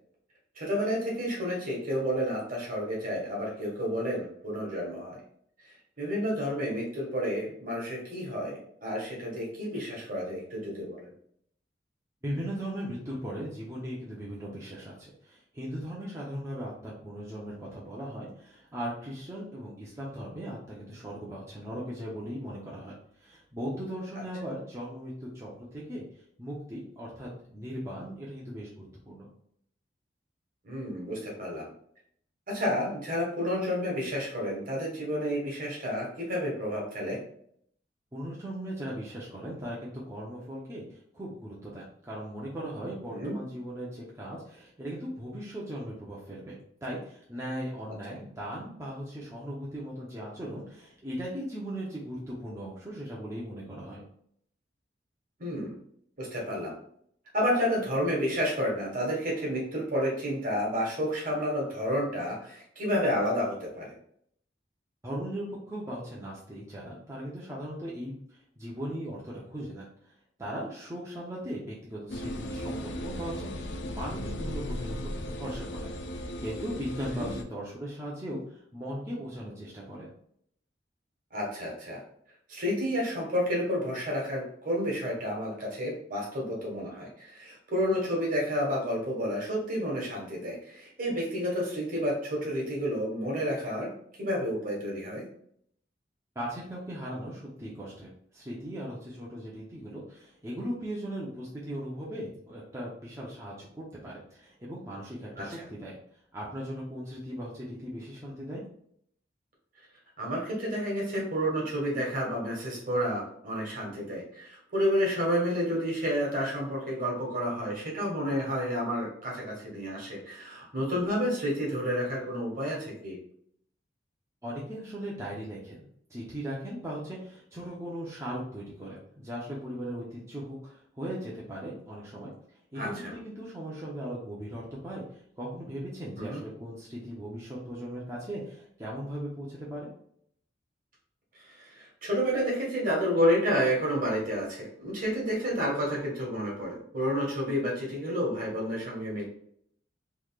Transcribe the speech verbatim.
ছোটবেলায় থেকেই শুনেছি কেউ বলেন আত্মা স্বর্গে যায়, আবার কেউ কেউ বলেন পুনর্জন্ম হয়। বিভিন্ন ধর্মে মৃত্যুর পরে মানুষের কি হয় আর সেটাতে কি বিশ্বাস করা যায় একটু যদি বলেন। বিভিন্ন ধর্মের মৃত্যুর পরে জীবন নিয়ে কিন্তু বিভিন্ন বিশ্বাস আছে। হিন্দু ধর্মে সাধারণভাবে আত্মার পুনর্জন্মের কথা বলা হয়। আর খ্রিস্টান এবং ইসলাম ধর্মে আত্মা কিন্তু স্বর্গ বা হচ্ছে নরকে যায় বলেই মনে করা হয়। বৌদ্ধ দর্শনে আচ্ছা, আবার জন্ম মৃত্যুর চক্র থেকে মুক্তি অর্থাৎ নির্বাণ এটা কিন্তু বেশ গুরুত্বপূর্ণ। হুম, বুঝতে পারলাম। আচ্ছা, যারা পুনর্জন্মে বিশ্বাস করেন তাদের জীবনে এই বিশ্বাসটা কিভাবে প্রভাব ফেলে? পুনর্জন্মে যারা বিশ্বাস করেন তারা কিন্তু কর্মফলকে খুব গুরুত্ব দেন, কারণ মনে করা হয় হুম। বর্তমান জীবনের যে কাজ এটা কিন্তু ভবিষ্যৎ জন্মে প্রভাব ফেলবে। তাই ন্যায় আচ্ছা, অন্যায় দান বা হচ্ছে সহানুভূতির মতন যে আচরণ, এটাকে জীবনের যে গুরুত্বপূর্ণ অংশ সেটা বলেই মনে করা হয়। হুম, বুঝতে পারলাম। আবার যারা ধর্মে বিশ্বাস করেন না তাদের ক্ষেত্রে মৃত্যুর পরের চিন্তা বা শোক সামলানোর ধরনটা কিভাবে আলাদা হতে পারে? ধর্মনিরপেক্ষ বা হচ্ছে নাস্তিক যারা, তারা কিন্তু সাধারণত এই জীবনই অর্থটা খুঁজে নেন। তারা শোক সামলাতে ব্যক্তিগত স্মৃতি, সম্পর্ক বা হচ্ছে মানবীয়তামূলক বোধের উপর কিন্তু ভরসা করেন। কেউ কেউ বিজ্ঞান বা হুম। হচ্ছে দর্শনের সাহায্যেও মনকে বোঝানোর চেষ্টা করেন। আচ্ছা, আচ্ছা। স্মৃতি আর সম্পর্কের উপর ভরসা রাখার কোন বিষয়টা আমার কাছে বাস্তবগত মনে হয়। পুরনো ছবি দেখা বা গল্প বলা সত্যিই মনে শান্তি দেয়। এই ব্যক্তিগত স্মৃতি বা ছোট রীতিগুলো মনে রাখার কিভাবে উপায় তৈরি হয়? কাছের কাউকে হারানো সত্যিই কষ্টের। স্মৃতি আর হচ্ছে ছোট যে রীতিগুলো, এগুলো প্রিয়জনের উপস্থিতি অনুভবে একটা বিশাল সাহায্য করতে পারে এবং মানসিক একটা আচ্ছা, শক্তি দেয়। আপনার জন্য কোন স্মৃতি বা হচ্ছে রীতি বেশি শান্তি দেয়? আমার ক্ষেত্রে দেখা গেছে পুরনো ছবি দেখা বা মেসেজ পড়া অনেক শান্তি দেয়। পরিবারের সবাই মিলে যদি সে তার সম্পর্কে গল্প করা হয়, সেটাও মনে হয় আমার কাছাকাছি নিয়ে আসে। নতুনভাবে স্মৃতি ধরে রাখার কোনো উপায় আছে কি? অনেকে আসলে ডায়েরি লেখেন, চিঠি রাখেন বা হচ্ছে ছোট কোনো স্মারক তৈরি করেন, যা আসলে পরিবারের ঐতিহ্য হো- হয়ে যেতে পারে অনেক সময়। এসব আচ্ছা। রীতি কিন্তু সময়ের সঙ্গে আরো গভীর অর্থ পায়। কখনো ভেবেছেন যে হুম। আসলে কোন স্মৃতি ভবিষ্যৎ প্রজন্মের কাছে কেমন ভাবে পৌঁছাতে পারে? ছোটবেলায় দেখেছি দাদুর ঘড়িটা এখনো বাড়িতে আছে। উম, সেটা দেখলে তার কথা কিন্তু মনে পড়ে। পুরোনো ছবি বা চিঠিগুলো ভাই বোনদের সঙ্গে মিল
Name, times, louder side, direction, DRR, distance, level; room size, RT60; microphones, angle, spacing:
voice 1, 0.5-5.2 6.0-11.1 30.6-31.7 32.5-37.2 43.1-43.4 55.4-55.8 56.2-56.8 57.3-63.9 77.1-77.3 81.3-82.0 82.5-93.9 94.2-95.2 105.4-105.7 110.2-123.1 132.7-133.2 136.3-136.4 141.3-149.2, equal, 50° right, -3 dB, 1.5 m, -30 dB
voice 2, 12.2-26.0 26.4-29.3 38.1-54.0 65.0-69.9 70.4-75.9 76.4-80.1 96.4-105.9 106.3-108.6 124.4-132.3 132.7-139.9, equal, 15° right, -6 dB, 0.7 m, -38 dB
sound 1, 72.1-77.4, left 1 dB, 85° left, 0.4 m, -36 dB
3.9 x 3.2 x 2.3 m, 0.66 s
head